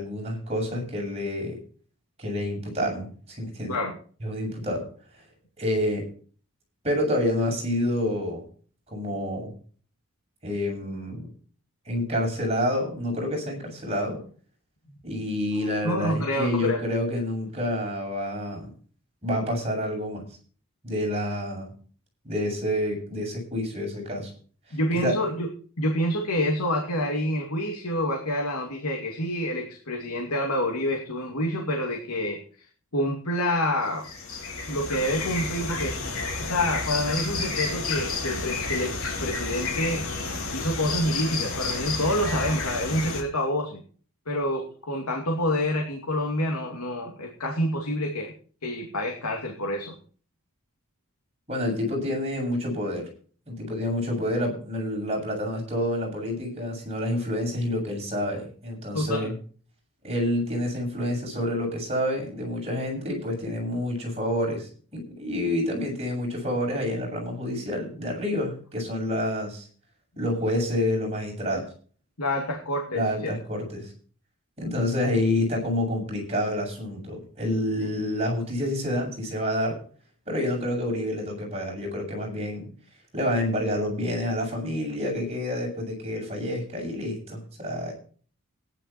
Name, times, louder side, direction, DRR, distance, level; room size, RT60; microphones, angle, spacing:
voice 1, 0.0-1.6 2.2-3.8 4.2-4.8 5.6-6.1 6.8-8.4 8.9-9.5 10.4-11.3 11.9-14.2 15.0-18.7 19.2-20.2 20.8-21.7 22.2-24.3 25.0-25.1 51.5-53.1 53.5-59.3 60.0-69.7 70.2-71.6 72.9-73.9 74.6-79.8 80.3-82.7 83.1-87.9, left 1 dB, 30° right, 0 dB, 7.3 m, -28 dB
voice 2, 15.8-16.8 24.7-25.5 25.8-32.4 32.9-34.1 34.7-35.9 36.4-40.0 40.5-43.8 44.3-48.3 48.6-49.9 58.9-59.3 71.5-71.6 72.2-73.3, left 1 dB, 85° left, 1 dB, 2.5 m, -27 dB
sound 1, 33.9-43.2, left 3 dB, 65° left, 3.8 m, -31 dB
14.5 x 11.0 x 4.4 m, 0.42 s
head